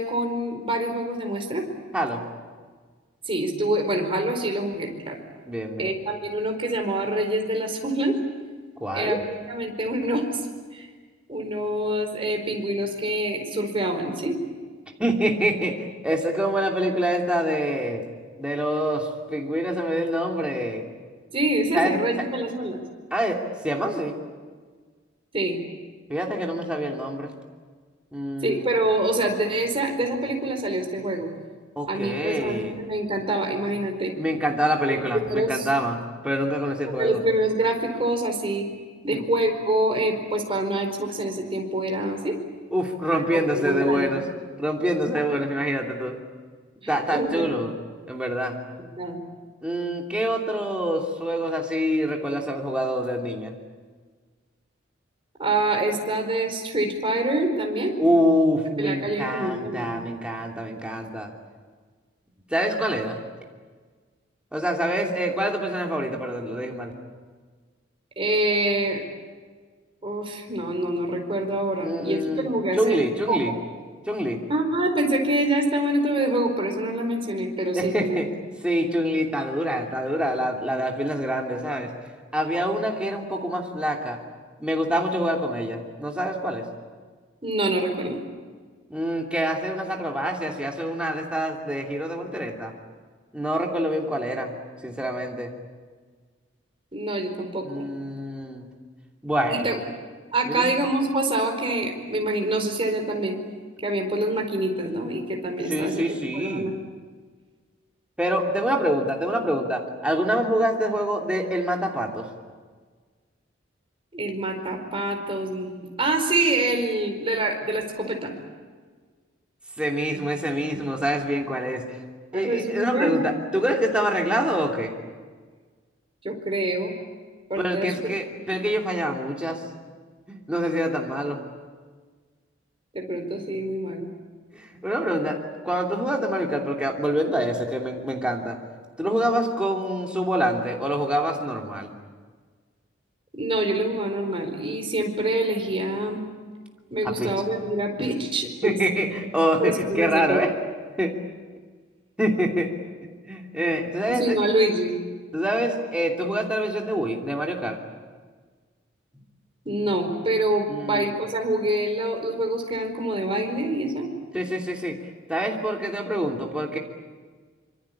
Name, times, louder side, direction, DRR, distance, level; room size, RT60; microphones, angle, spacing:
voice 1, 0.0-1.7 3.3-5.2 5.8-8.2 8.9-9.2 9.5-10.4 10.7-10.9 11.3-14.4 21.3-22.8 25.3-25.6 28.4-31.3 31.9-34.1 34.9-35.7 36.9-38.7 39.0-42.4 43.3-44.2 47.1-47.5 49.0-49.2 55.4-57.9 58.8-60.0 68.2-69.0 70.0-73.0 73.3-73.6 74.5-78.2 87.4-88.2 96.9-97.9 99.5-99.8 100.3-103.4 103.8-106.7 114.1-115.7 116.0-118.3 122.3-123.3 126.2-126.9 127.5-128.4 132.9-134.1 143.3-146.2 146.9-148.7 149.6-150.4 154.1-154.9 159.6-164.1, right 1 dB, 30° right, 3 dB, 4.7 m, -26 dB
voice 2, 5.5-6.0 8.8-9.2 15.0-18.0 18.4-20.8 21.7-22.0 23.1-24.2 26.1-27.3 28.1-28.7 31.8-32.7 34.2-37.2 39.1-39.2 42.7-44.2 44.6-46.2 46.8-47.7 48.1-48.6 49.6-53.5 58.0-61.3 62.5-63.2 64.5-66.9 71.8-72.4 72.7-73.5 74.1-74.5 77.7-78.3 78.6-81.9 82.3-84.2 84.6-86.7 88.9-92.7 93.3-94.5 94.8-95.5 97.6-98.7 99.2-99.8 100.4-100.7 105.7-106.8 108.2-112.3 119.8-122.0 122.3-124.9 127.6-129.6 130.3-131.4 134.5-138.6 139.0-141.9 147.0-147.4 148.0-148.1 148.6-150.6 151.0-151.2 152.2-152.8 153.3-154.4 155.3-157.8 160.7-161.2 164.3-166.8, equal, 5° right, 0 dB, 2.9 m, -26 dB
26.0 x 25.0 x 8.6 m, 1.5 s
head